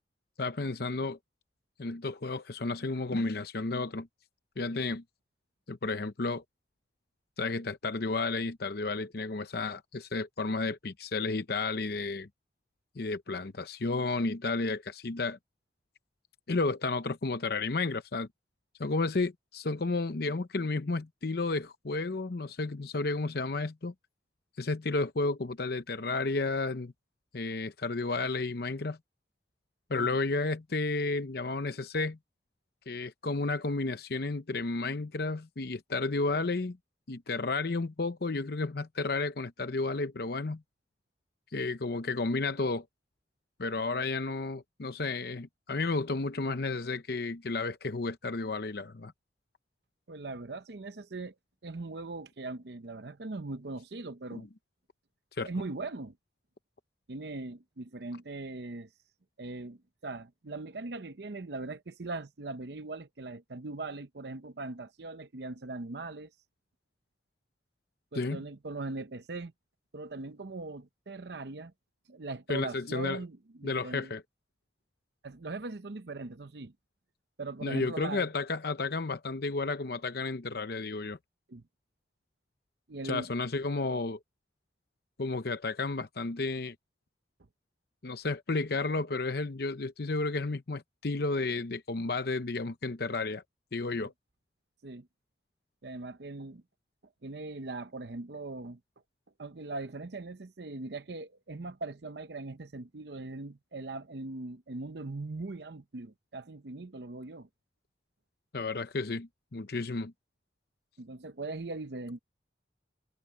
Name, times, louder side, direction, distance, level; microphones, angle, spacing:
voice 1, 0.4-1.2 1.8-4.1 4.6-5.0 5.7-6.4 7.4-12.3 13.0-15.4 16.5-18.3 18.8-23.9 24.6-26.9 27.3-29.0 29.9-32.2 32.9-36.8 37.1-40.6 41.5-42.8 43.6-49.1 54.3-54.4 55.4-55.5 68.1-68.4 72.5-73.2 73.6-74.2 77.6-81.2 83.0-84.2 85.2-86.7 88.0-93.4 93.7-94.1 108.5-110.1, left 3 dB, 55° left, 0.8 m, -32 dB
voice 2, 50.1-51.3 51.6-54.5 55.4-56.2 57.1-58.9 59.4-66.3 68.1-69.5 69.9-71.7 72.1-74.1 75.2-76.7 77.4-78.3 81.5-81.6 82.9-83.3 93.9-94.1 94.8-95.1 95.8-96.6 97.2-98.8 99.4-107.5 111.0-112.2, right 3 dB, 65° right, 0.8 m, -40 dB
head